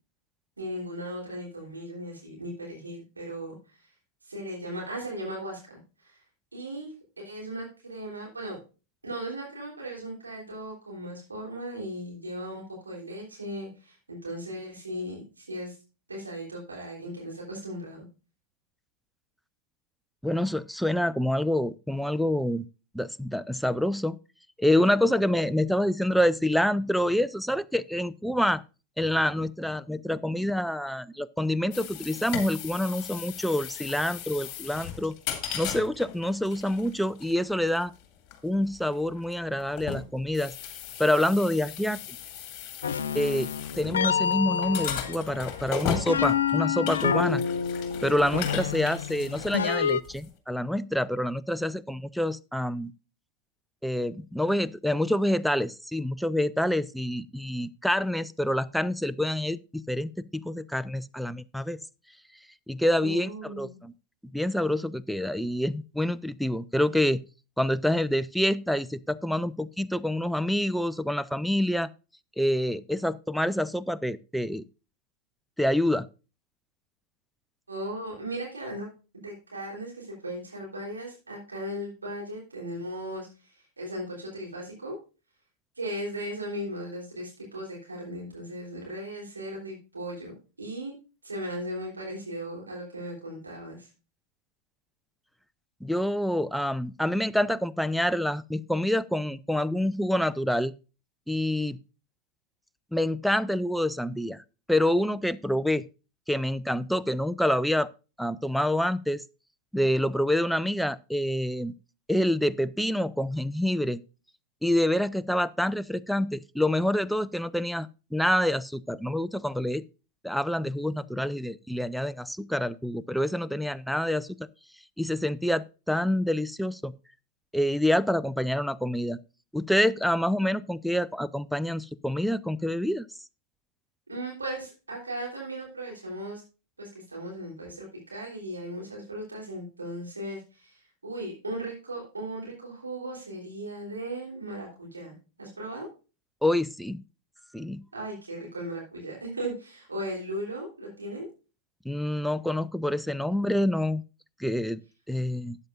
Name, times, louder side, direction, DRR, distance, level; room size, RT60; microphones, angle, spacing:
voice 1, 0.6-3.9 4.2-6.2 6.5-8.6 9.0-15.8 16.1-18.1 63.0-63.7 77.7-78.9 79.1-85.0 85.7-90.9 91.2-93.9 134.1-136.4 136.8-145.9 147.9-151.3, right 1 dB, 80° right, -2 dB, 3.4 m, -37 dB
voice 2, 20.2-22.7 22.9-24.2 24.6-28.6 29.0-35.1 35.5-37.9 38.4-40.5 41.0-42.0 43.1-43.5 43.8-47.4 48.0-52.9 53.8-61.8 62.7-63.9 64.3-67.2 67.6-71.9 72.4-74.6 75.6-76.1 95.8-100.7 101.3-101.8 102.9-104.4 104.7-105.8 106.3-107.9 108.2-109.2 109.7-111.7 112.1-114.0 114.6-119.8 120.2-124.3 125.0-126.9 127.5-129.2 129.5-133.0 146.4-147.0 147.5-147.8 151.9-154.0 154.4-154.8 155.1-155.6, left 1 dB, ahead, 16 dB, 0.4 m, -27 dB
sound 1, 31.7-50.3, left 9 dB, 40° left, 2.2 m, -37 dB
sound 2, 42.8-50.0, left 7 dB, 70° left, 0.4 m, -28 dB
13.0 x 8.8 x 2.5 m, 0.32 s
figure-of-eight pair, 90°, 0 cm